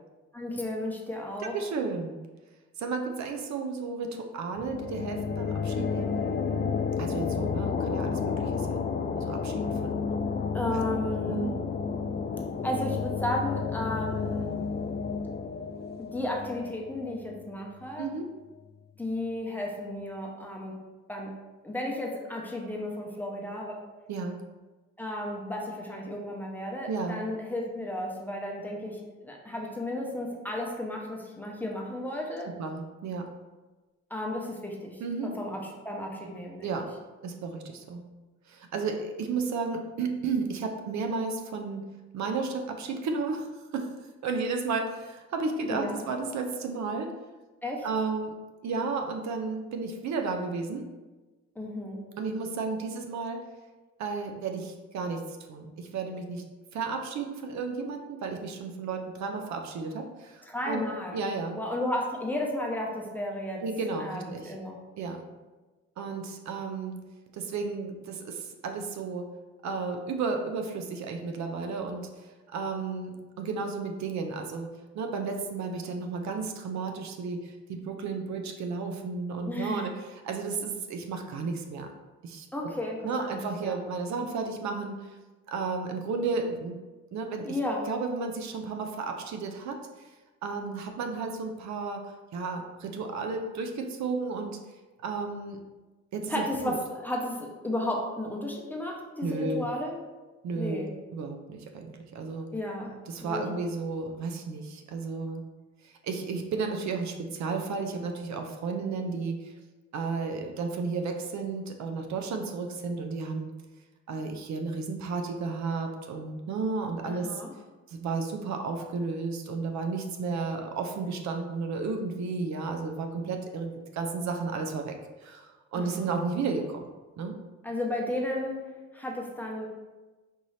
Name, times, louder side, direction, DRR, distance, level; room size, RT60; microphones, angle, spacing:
voice 1, 0.3-1.6 10.5-11.5 12.6-14.5 16.1-18.1 19.0-20.8 21.1-21.3 21.6-23.8 25.0-32.5 34.1-36.7 45.7-46.1 47.6-47.9 51.6-52.0 60.4-61.3 61.5-63.6 64.0-64.8 79.5-79.9 82.5-83.8 87.4-87.9 96.3-100.0 100.5-100.9 102.5-102.9 103.2-103.5 117.0-117.5 125.7-126.1 127.6-128.6 128.9-129.7, left 1 dB, 5° left, -1 dB, 0.8 m, -33 dB
voice 2, 1.5-2.2 2.8-6.2 7.0-8.8 9.2-10.0 10.7-10.8 11.3-11.5 18.0-18.3 24.1-24.4 26.9-27.2 32.6-33.3 35.0-35.4 36.6-36.9 37.2-38.1 38.5-41.8 42.1-43.9 44.2-47.2 47.8-48.3 48.6-50.9 52.2-53.4 54.0-60.8 61.1-61.6 63.6-64.5 65.0-65.2 66.0-67.0 67.3-69.3 69.6-81.9 82.2-82.7 83.0-85.1 85.5-86.8 87.1-87.6 87.9-89.8 90.4-94.6 95.0-95.6 96.1-96.7 99.2-99.7 100.4-100.9 101.1-102.5 103.1-105.4 105.8-109.5 109.9-113.5 114.1-117.4 117.9-126.9 127.2-127.4, right 4 dB, 65° right, 4 dB, 0.6 m, -33 dB
sound 1, 4.6-18.0, left 5 dB, 35° left, 0.4 m, -31 dB
5.3 x 2.7 x 3.2 m, 1.2 s
cardioid pair, 90°, 30 cm